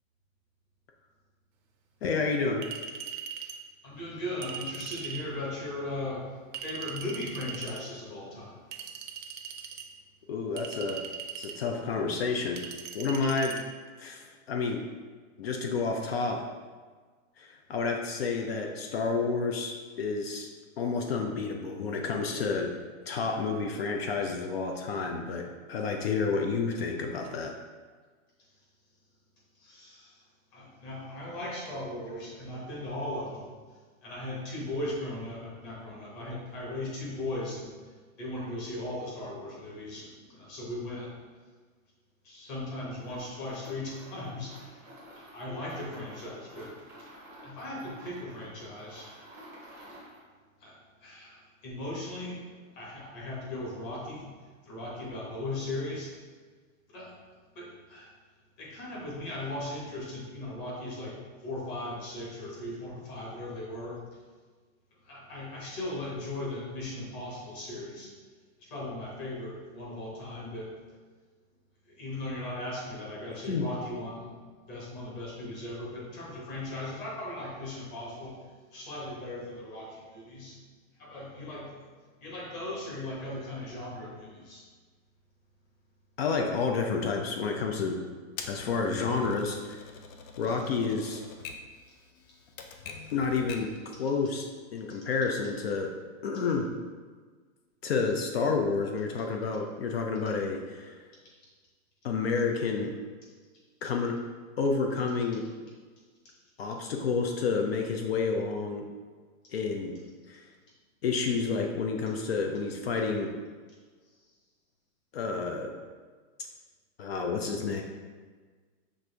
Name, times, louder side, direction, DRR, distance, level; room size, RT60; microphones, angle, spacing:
voice 1, 2.0-2.6 10.3-11.1 11.4-12.6 12.9-13.6 14.0-14.8 15.4-16.4 17.4-20.5 20.8-22.7 23.1-27.5 73.5-73.7 86.2-88.0 88.5-89.8 90.4-91.2 93.1-93.7 94.0-94.5 94.7-95.9 96.2-96.7 97.8-101.0 102.0-102.9 103.8-104.2 104.6-105.4 106.6-108.9 109.5-109.9 110.3-110.4 111.0-113.3 115.1-115.8 117.0-117.8, left 4 dB, 50° left, 3 dB, 0.4 m, -30 dB
Chink clink, 2.6-3.6 4.4-5.3 6.5-7.8 8.7-9.9 10.6-11.6 12.6-13.6, right 7 dB, 60° right, 0.6 m, -40 dB
voice 2, 3.8-6.3 6.6-8.6 29.5-30.2 30.5-33.5 34.0-37.7 38.2-41.1 42.2-44.8 45.2-46.7 47.4-49.1 50.6-50.7 51.0-52.4 52.7-54.3 54.6-56.1 56.9-57.1 57.5-58.1 58.6-61.2 61.4-64.0 65.0-68.1 68.6-70.7 71.9-74.3 74.7-78.4 78.7-80.6 81.0-81.7 82.2-84.6 94.9-95.0, left 1 dB, 30° left, -5 dB, 1.3 m, -38 dB
sound 1, 42.9-50.2, equal, 5° right, 0.7 m, -50 dB
Typewriter, 88.4-93.8, left 5 dB, 80° left, 0.7 m, -44 dB
6.0 x 2.6 x 3.3 m, 1.5 s
supercardioid pair, 165°, 42 cm